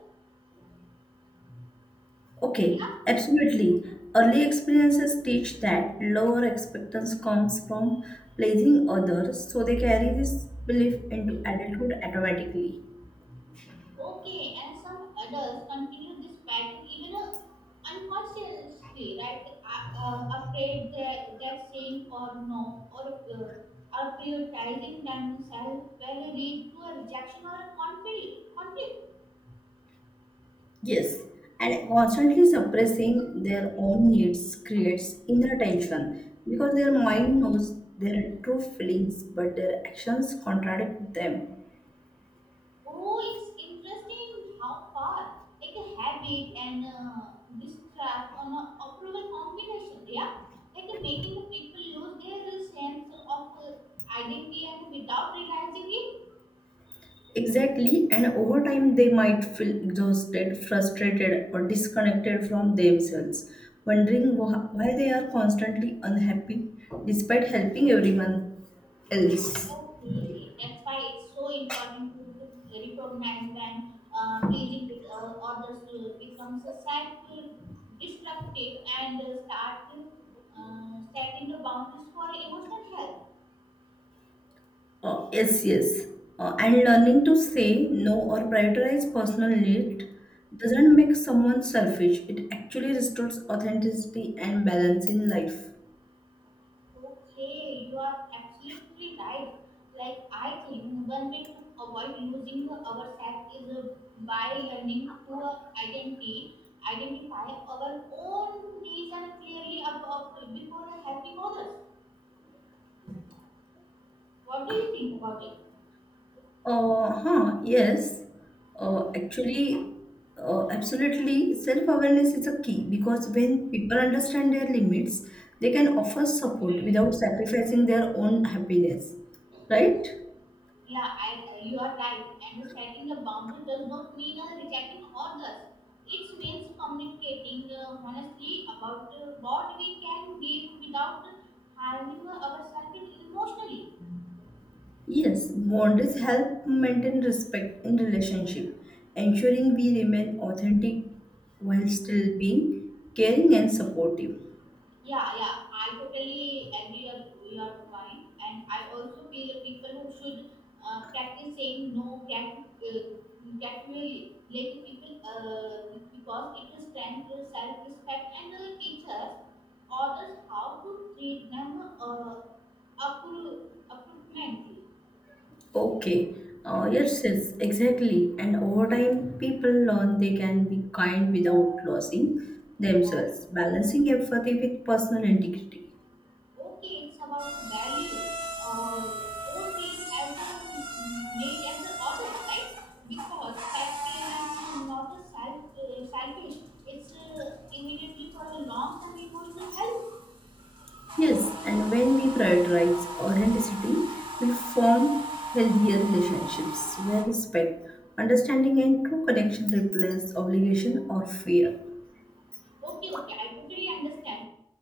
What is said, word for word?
Okay, absolutely. Early experiences teach that lower expectance comes from pleasing others, so they carry this belief into adulthood automatically. Okay, and some adults continue this pattern even uh, unconsciously, right? Uh, uh, afraid that, that saying or no or uh, or prioritizing themselves will lead to a rejection or a conflict. conflict. Yes, and constantly suppressing their own needs creates inner tension because their mind knows their true feelings, but their actions contradict them. Oh, it's interesting how far like a habit and uh, distrust on a approval combination. Yeah, like uh, making the people lose their sense of uh, identity and without realizing it. Exactly, and over time they might feel exhausted, frustrated, or disconnected from themselves, wondering wh- why they are constantly unhappy despite helping everyone else. Okay, that's why it's so important to re- recognize when uh, pleasing with uh, others uh, becomes a self-destructive and uh, start uh, setting the boundaries for emotional health. Uh, yes, yes. Uh, and learning to say no or prioritize personal needs doesn't make someone selfish. It actually restores authenticity and balance in life. Okay, you are absolutely right. Like, I think one way to avoid losing ourselves is uh, by learning to uh, identity, identify our own needs and clearly up, up before helping others. What do you think about it? Uh, huh, yes. Uh, actually, uh, absolutely, self awareness is a key because when people understand their limits, they can offer support without sacrificing their own happiness. Right? Yeah, I, uh, you are right. And setting a boundary does not mean uh, rejecting others. It means communicating uh, honestly about uh, what we can give without uh, harming uh, ourselves emotionally. Yes, boundaries help maintain respect in relationship, ensuring we remain authentic while still being caring and supportive. Yeah, yeah, I totally agree with your point, and I also feel people who should uh, practice saying no gratu- uh, gratuitously, like people, uh, because it strengthens self-respect and uh, teaches others how to treat them uh, appro- appropriately. Okay, uh, yes, yes, exactly. And over time, people learn they can be kind without losing themselves, balancing empathy with personal integrity. Okay, it's about value or or same as a made as the others, right? Because self-care and uh, not a self uh, selfish. It's uh, immediately for a long-term emotional health. Yes, and when we prioritize authenticity, we form healthier relationships where respect, understanding, and true connection replace obligation or fear. Okay, okay, I totally understand.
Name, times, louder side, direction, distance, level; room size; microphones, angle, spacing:
voice 1, 2.4-10.4 10.7-12.8 13.7-13.8 30.8-31.2 31.6-36.1 36.5-41.4 57.3-63.4 63.9-68.5 69.1-69.7 70.1-70.4 71.7-71.8 74.4-74.6 85.0-86.0 86.4-90.1 90.6-95.6 116.6-118.2 118.7-119.9 120.4-129.0 129.7-130.1 144.1-144.2 145.1-148.8 149.2-151.1 151.6-152.8 153.2-154.4 175.7-182.4 182.8-185.9 201.2-205.3 205.5-207.8 208.2-211.8, equal, 10° left, 1.0 m, -24 dB
voice 2, 14.0-17.3 17.8-18.7 18.9-19.3 19.6-23.5 23.9-28.9 42.9-45.3 45.7-47.7 48.0-50.3 50.7-53.0 53.3-53.7 54.1-56.0 69.7-72.2 72.7-73.8 74.1-76.1 76.4-77.4 78.0-80.0 80.6-83.1 97.0-97.1 97.4-99.5 99.9-101.4 101.8-103.9 104.2-106.4 106.8-111.6 114.5-115.5 126.7-126.9 130.9-135.6 136.1-141.2 141.8-143.8 155.0-160.4 160.8-162.5 162.8-163.0 163.4-164.2 164.5-165.8 166.3-167.7 168.1-169.3 169.9-172.4 173.0-173.6 174.3-174.7 181.4-181.8 183.0-183.2 186.6-188.2 188.6-192.6 193.0-196.6 196.9-200.0 212.8-214.4, right 1 dB, 90° right, 2.1 m, -36 dB
sound 1, 187.4-207.2, right 1 dB, 70° right, 1.2 m, -38 dB
8.2 x 5.4 x 3.2 m
wide cardioid pair, 40°, 9 cm